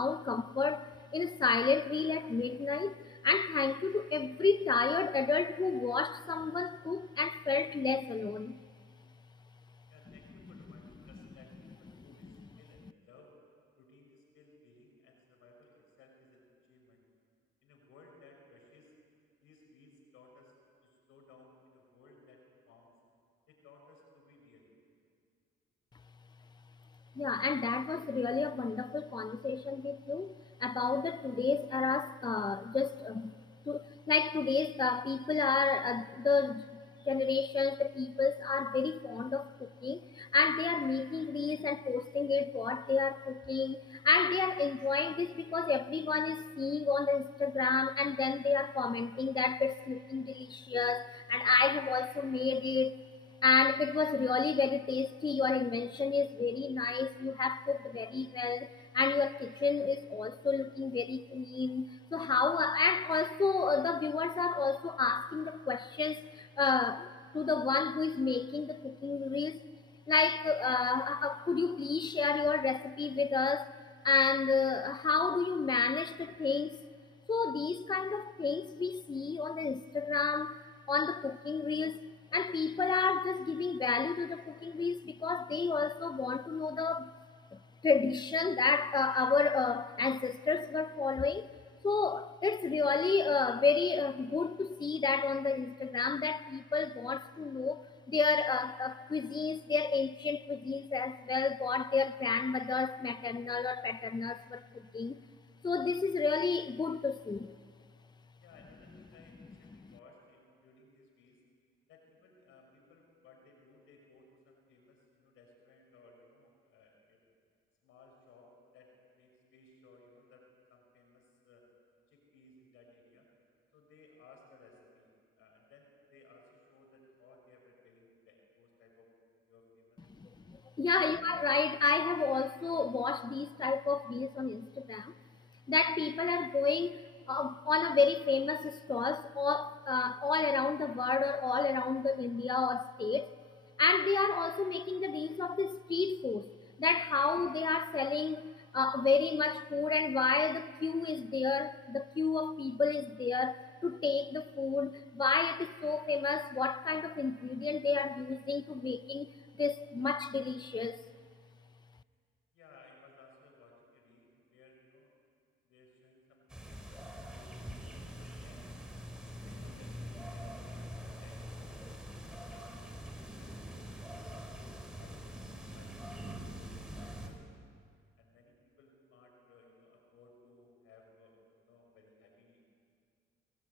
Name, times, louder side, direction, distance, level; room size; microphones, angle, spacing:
voice 1, 0.0-8.6 27.2-30.3 30.6-33.3 33.7-53.0 53.4-69.6 70.1-73.8 74.0-76.8 77.3-82.1 82.3-87.1 87.8-91.5 91.8-105.2 105.6-107.5 130.2-135.1 135.7-137.0 137.3-143.3 143.8-146.5 146.8-159.3 159.6-161.0, left 5 dB, 20° left, 0.7 m, -31 dB
voice 2, 9.9-13.4 13.8-17.0 17.6-19.0 19.4-20.5 20.8-22.9 23.5-24.7 108.4-111.4 111.9-117.2 117.8-120.4 120.7-121.7 122.1-123.3 123.7-125.1 125.3-129.1 129.5-130.3 131.0-131.1 147.2-147.3 162.5-165.1 165.6-168.6 169.4-173.9 174.5-177.7 178.2-182.6, left 3 dB, 85° left, 6.3 m, -61 dB
sound 1, 166.5-177.3, equal, 5° right, 4.9 m, -44 dB
28.5 x 20.5 x 9.6 m
cardioid pair, 90°, 20 cm